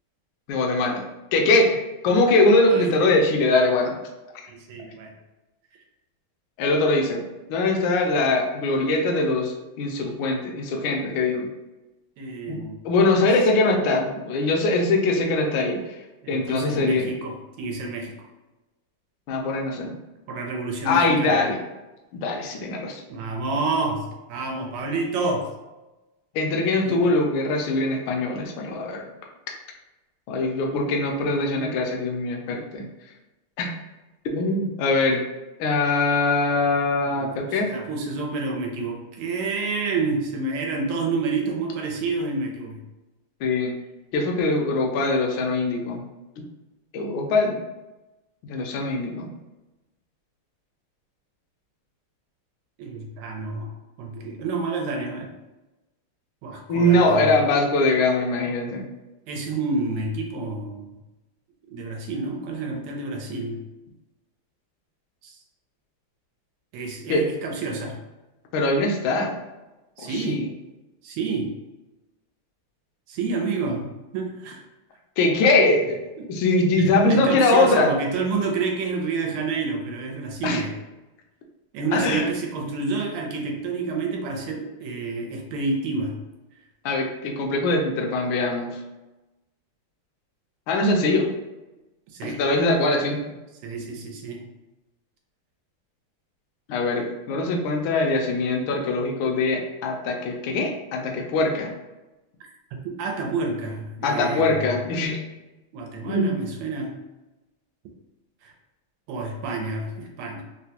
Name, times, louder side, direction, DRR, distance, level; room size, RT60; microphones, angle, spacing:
voice 1, 0.5-1.0 1.3-4.0 6.6-7.2 7.5-11.5 12.5-12.6 12.8-15.8 16.3-17.1 19.3-20.0 20.8-21.6 22.1-23.0 26.3-29.1 30.3-32.9 33.6-33.7 34.2-35.2 35.6-37.7 43.4-43.7 44.1-46.0 46.9-47.6 48.4-49.3 56.7-58.9 67.1-67.2 68.5-69.4 70.0-70.5 75.2-76.0 76.3-77.9 80.4-80.6 81.9-82.3 86.8-88.8 90.7-91.3 92.2-93.2 96.7-101.7 104.0-105.2 106.1-106.4, left 2 dB, 75° left, 1 dB, 1.3 m, -22 dB
voice 2, 4.5-5.1 12.2-12.9 16.2-18.1 20.3-21.4 23.1-25.5 26.9-27.0 37.1-42.8 52.8-55.3 56.4-57.4 59.3-61.0 61.7-63.6 65.2-65.4 66.7-68.0 70.0-70.4 71.0-71.5 73.1-74.6 76.2-76.3 76.8-80.7 81.7-86.1 92.1-92.4 93.6-94.4 103.0-104.8 105.7-106.9 108.4-108.5 109.1-110.4, right 3 dB, 85° right, 1 dB, 1.5 m, -29 dB
3.8 x 2.1 x 2.8 m, 1.1 s
omnidirectional pair, 2.4 m